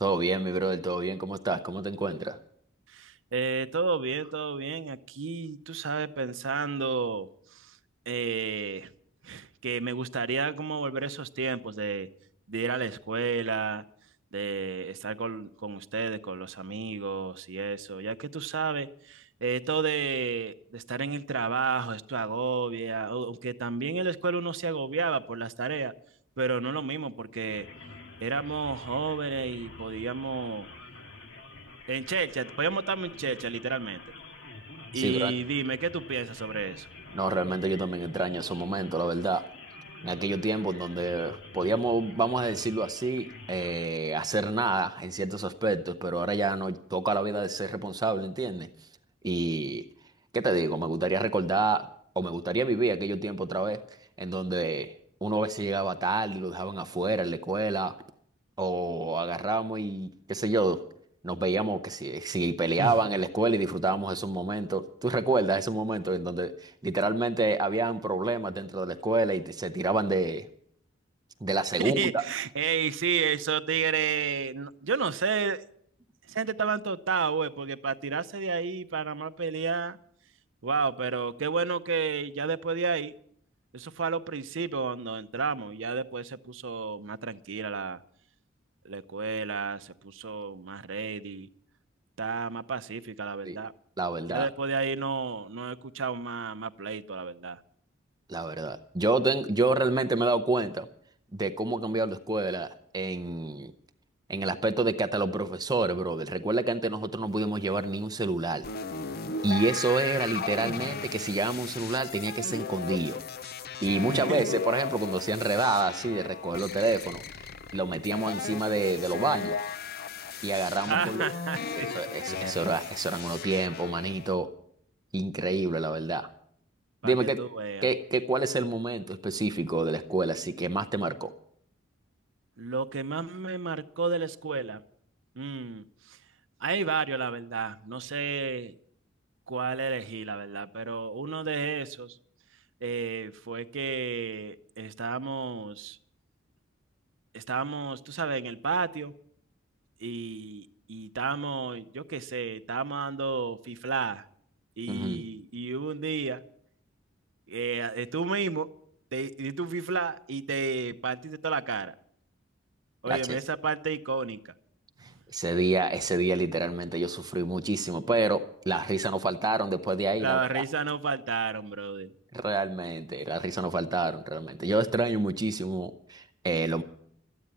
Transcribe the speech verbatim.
Todo bien, mi brother, todo bien. ¿Cómo estás? ¿Cómo te encuentras? Eh, todo bien, todo bien. Aquí, tú sabes, pensando eh, que me gustaría como volver a esos tiempos de, de ir a la escuela, de estar con, con ustedes, con los amigos y eso, ya que tú sabes, eh, esto de, de estar en el trabajo, esto agobia, aunque también en la escuela uno se agobiaba por las tareas, pero no lo mismo porque éramos jóvenes y podíamos en Checha, podíamos estar en Checha, literalmente. Sí, bro. Y dime, ¿qué tú piensas sobre eso? No, realmente yo también extraño esos momentos, la verdad. En aquellos tiempos donde podíamos, vamos a decirlo así, eh, hacer nada en ciertos aspectos, pero ahora ya nos toca la vida de ser responsable, ¿entiendes? Y, ¿qué te digo? Me gustaría recordar, o me gustaría vivir aquellos tiempos otra vez, en donde uno a veces llegaba tarde y lo dejaban afuera en la escuela, o agarrábamos y, qué sé yo, nos veíamos que si, si peleaban en la escuela y disfrutábamos de esos momentos. ¿Tú recuerdas esos momentos en donde literalmente habían problemas dentro de la escuela y te- se tiraban de, de la segunda? Ey, sí, esos tigres, no- yo no sé, esa gente estaba totada, güey, porque para tirarse de ahí, para nada más pelear, wow, pero qué bueno que ya después de ahí, eso fue a los principios cuando entramos, ya después se puso más tranquila la, la escuela, se puso más ready, está más pacífica, la Sí, verdad. la Ya verdad. después de ahí no, no he escuchado más, más pleito, la verdad. La verdad. Yo, ten- yo realmente me he dado cuenta de cómo ha cambiado la escuela en, en el aspecto de que hasta los profesores, brother. Recuerda que antes nosotros no podíamos llevar ni un celular. Y eso era literalmente que si llevábamos un celular tenía que ser escondido. Y muchas veces, por ejemplo, cuando hacían redadas así de recoger los teléfonos, los metíamos encima de, de los baños y agarramos con los... Eso, eso, eso era, eso eran unos tiempos, manito, increíble, la verdad. Para Dime, que tú ¿qué, veas. qué, qué- cuál es el momento específico de la escuela así que más te marcó? Lo que más me marcó de la escuela, mm, hay varios, la verdad. No sé cuál elegí, la verdad, pero uno de esos eh, fue que estábamos, estábamos, tú sabes, en el patio y, y estábamos, yo qué sé, estábamos dando fifla Ujú. y, y hubo un día eh, tú mismo te diste un fifla y te partiste toda la cara. Oye, H. esa parte icónica. Ese día, ese día literalmente yo sufrí muchísimo, pero las risas no faltaron después de ahí, la Las verdad. risas no faltaron, brother. Realmente, las risas no faltaron, realmente. Yo extraño muchísimo eh, lo-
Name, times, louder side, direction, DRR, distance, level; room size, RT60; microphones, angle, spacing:
voice 1, 0.0-2.4 34.9-35.3 37.1-39.4 40.0-48.7 49.2-49.8 50.3-51.9 52.2-53.8 54.2-54.9 55.2-57.9 58.6-60.8 61.2-70.5 71.4-72.2 93.4-93.6 94.0-94.5 98.3-100.9 101.3-102.7 102.9-103.7 104.3-108.6 109.4-113.2 113.8-117.2 117.7-119.6 120.4-121.3 121.8-124.5 125.1-126.3 127.0-127.4 127.8-131.3 154.9-155.3 163.1-163.4 165.0-170.6 172.3-176.8, right 2 dB, 20° right, 10 dB, 0.7 m, -28 dB
voice 2, 2.9-7.8 8.1-8.9 9.2-12.1 12.5-13.8 14.3-25.9 26.4-27.7 28.2-30.7 31.9-34.0 34.9-36.9 62.8-62.9 71.8-75.6 76.3-80.0 80.6-83.1 83.7-88.0 88.8-91.5 92.2-93.7 94.3-97.6 114.1-114.6 120.8-121.9 127.0-127.9 132.6-134.8 135.4-136.2 136.6-138.7 139.5-142.2 142.8-146.0 147.3-149.1 150.0-154.2 154.8-156.4 157.5-158.7 159.1-161.9 163.0-164.5 170.2-172.1, right 5 dB, 80° right, 13 dB, 0.7 m, -31 dB
sound 1, 27.5-43.8, left 2 dB, 70° left, 2.0 m, -47 dB
sound 2, 108.6-124.3, left 5 dB, 50° left, 0.6 m, -36 dB
13.5 x 8.9 x 9.7 m, 0.66 s
head